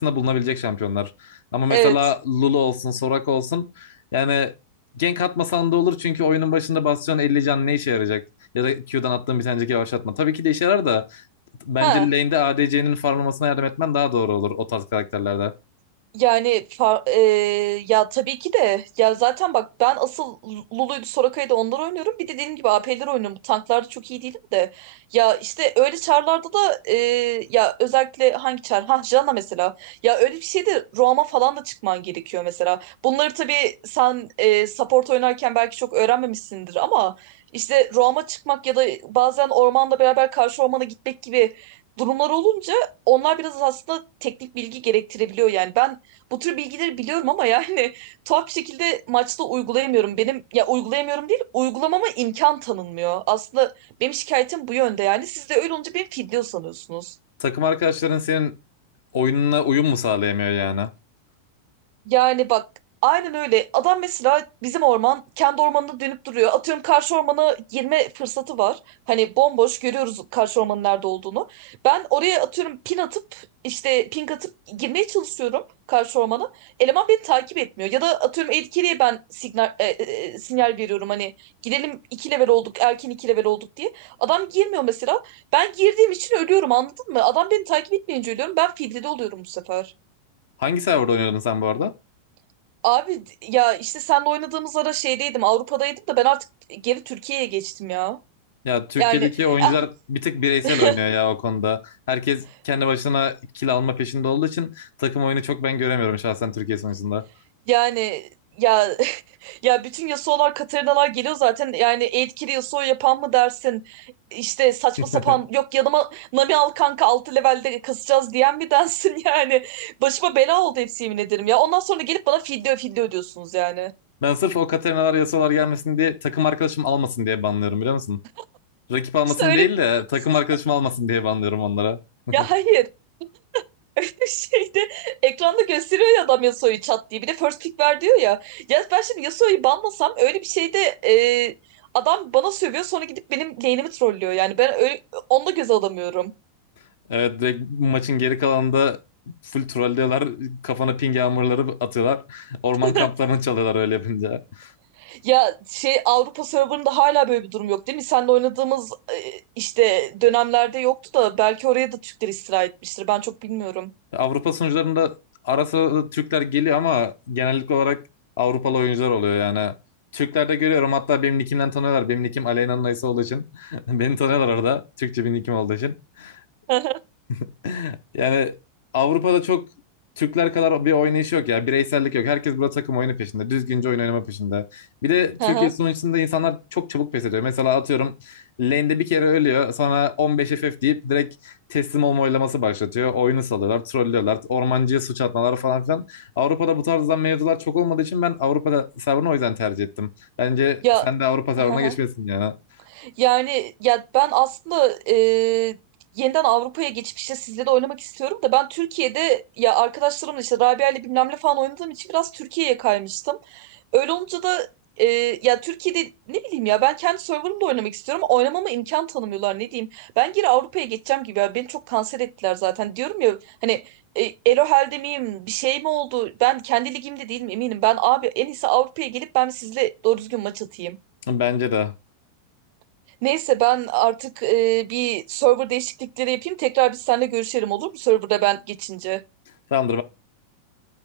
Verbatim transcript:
bulunabilecek şampiyonlar. Ama Evet. mesela Lulu olsun, Soraka olsun. Yani gank atmasan da olur çünkü oyunun başında basacağın elli can ne işe yarayacak? Ya da Q'dan attığın bir tanecik yavaşlatma. Tabii ki de işe yarar da bence Ha. lane'de A D C'nin farmlamasına yardım etmen daha doğru olur o tarz karakterlerde. Yani fa- e, ya tabii ki de ya zaten bak ben asıl Lulu'ydu Soraka'yı da onlar oynuyorum. Bir de dediğim gibi A P'leri oynuyorum. Bu tanklarda çok iyi değilim de. Ya işte öyle çarlarda da e, ya özellikle hangi çar? Ha Janna mesela. Ya öyle bir şeyde roam'a falan da çıkman gerekiyor mesela. Bunları tabii sen e, support oynarken belki çok öğrenmemişsindir ama işte roam'a çıkmak ya da bazen ormanla beraber karşı ormana gitmek gibi durumlar olunca onlar biraz aslında teknik bilgi gerektirebiliyor yani. Ben bu tür bilgileri biliyorum ama yani tuhaf bir şekilde maçta uygulayamıyorum. Benim ya uygulayamıyorum değil, uygulamama imkan tanınmıyor. Aslında benim şikayetim bu yönde yani. Siz de öyle olunca beni fidliyor sanıyorsunuz. Takım arkadaşların senin oyununa uyum mu sağlayamıyor yani? Yani bak aynen öyle. Adam mesela bizim orman kendi ormanında dönüp duruyor. Atıyorum karşı ormana girme fırsatı var. Hani bomboş görüyoruz karşı ormanın nerede olduğunu. Ben oraya atıyorum pin atıp işte ping atıp girmeye çalışıyorum karşı ormana. Eleman beni takip etmiyor. Ya da atıyorum Edkeri'ye ben signal, e, e, sinyal veriyorum. Hani gidelim iki level olduk erken iki level olduk diye. Adam girmiyor mesela. Ben girdiğim için ölüyorum anladın mı? Adam beni takip etmeyince ölüyorum. Ben fidede oluyorum bu sefer. Hangi serverda oynuyordun sen bu arada? Abi ya işte senle oynadığımız ara şeydeydim Avrupa'daydım da ben artık geri Türkiye'ye geçtim ya. Ya Yani Türkiye'deki ah, oyuncular bir tık bireysel oynuyor ya o konuda. Herkes kendi başına kill alma peşinde olduğu için takım oyunu çok ben göremiyorum şahsen Türkiye sonucunda. yani ya ya bütün Yasuo'lar Katarina'lar geliyor zaten yani etkili Yasuo yapan mı dersin işte saçma sapan yok yanıma Nami al kanka altı levelde kasacağız diyen mi dersin yani başıma bela oldu hepsi yemin ederim ya ondan sonra gelip bana fidye fidye ödüyorsunuz yani. Ben sırf o Katarinalar, Yasuo'lar gelmesin diye takım arkadaşım almasın diye banlıyorum biliyor musun? Rakip İşte almasın öyle değil de takım arkadaşım almasın diye banlıyorum onlara. ya hayır. Şeyde ekranda gösteriyor ya adam Yasuo'yu çat diye. Bir de first pick ver diyor ya. Ya ben şimdi Yasuo'yu banlasam öyle bir şeyde e, adam bana sövüyor sonra gidip benim lane'imi trollüyor. Yani ben öyle onu da göze alamıyorum. Evet, direkt maçın geri kalanında full trollüyorlar. Kafana ping yağmurları atıyorlar. Orman kamplarını çalıyorlar öyle yapınca. Ya şey Avrupa serverında hala böyle bir durum yok değil mi? Seninle oynadığımız e, işte dönemlerde yoktu da belki oraya da Türkler istila etmiştir. Ben çok bilmiyorum. Avrupa sunucularında ara sıra Türkler geliyor ama genellikle olarak Avrupalı oyuncular oluyor yani. Türklerde görüyorum, hatta benim nickimden tanıyorlar. Benim nickim Aleyna'nın Ayısı olduğu için. Beni tanıyorlar orada. Türkçe bir nickim olduğu için. Yani Avrupa'da çok Türkler kadar bir oynayış yok ya. Bireysellik yok. Herkes burada takım oyunu peşinde. Düzgünce oyun oynama peşinde. Bir de Hı Türkiye hı. sunucusunda insanlar çok çabuk pes ediyor. Mesela atıyorum lane'de bir kere ölüyor. Sonra on beş F F deyip direkt teslim olma oylaması başlatıyor. Oyunu salıyorlar, trollüyorlar. Ormancıya suç atmalar falan filan. Avrupa'da bu tarzdan mevzular çok olmadığı için ben Avrupa'da serverını o yüzden tercih ettim. Bence Ya sen de Avrupa hı serverına hı. geçmesin yani. Yani ya ben aslında e, yeniden Avrupa'ya geçip işte sizle de oynamak istiyorum da ben Türkiye'de ya arkadaşlarımla işte Rabia ile bilmem ne falan oynadığım için biraz Türkiye'ye kaymıştım. Öyle olunca da e, ya Türkiye'de ne bileyim ya ben kendi serverımda oynamak istiyorum ama oynamama imkan tanımıyorlar ne diyeyim. Ben geri Avrupa'ya geçeceğim gibi ya beni çok kanser ettiler zaten diyorum ya hani e, Elohel'de miyim bir şey mi oldu ben kendi ligimde değilim eminim ben abi en iyisi Avrupa'ya gelip ben sizle doğru düzgün maç atayım. Bence de. Neyse ben artık e, bir server değişiklikleri yapayım. Tekrar biz seninle görüşelim olur mu serverda ben geçince? Tamamdır.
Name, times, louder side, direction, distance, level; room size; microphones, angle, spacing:
voice 1, 0.0-4.5 4.9-8.2 8.5-11.2 11.7-15.5 57.4-58.5 59.1-60.9 90.6-91.9 98.6-107.2 115.0-115.4 124.2-128.2 128.9-132.0 147.1-149.0 149.5-154.7 164.1-165.1 165.4-168.0 168.4-169.7 170.1-176.4 177.3-178.6 178.9-179.7 180.2-200.1 200.4-202.6 231.3-231.9 239.7-240.0, left 8 dB, 55° left, 0.6 m, -22 dB
voice 2, 16.1-37.1 37.5-46.0 46.3-53.7 54.0-57.1 62.1-62.6 63.0-68.8 69.1-76.5 76.8-81.3 81.6-89.9 92.8-96.4 96.7-98.2 99.0-99.3 99.6-99.8 100.6-101.0 107.7-108.3 108.6-114.1 114.3-123.9 129.4-129.7 132.3-132.9 133.5-133.6 134.0-141.5 141.9-146.3 152.8-153.1 155.0-163.9 176.7-177.0 185.4-185.7 200.8-201.1 201.7-202.0 203.0-205.8 206.2-214.7 215.0-223.8 224.2-231.0 233.2-239.2, right 19 dB, 45° right, 0.3 m, -21 dB
8.2 x 3.5 x 4.5 m
figure-of-eight pair, 90°, 0 cm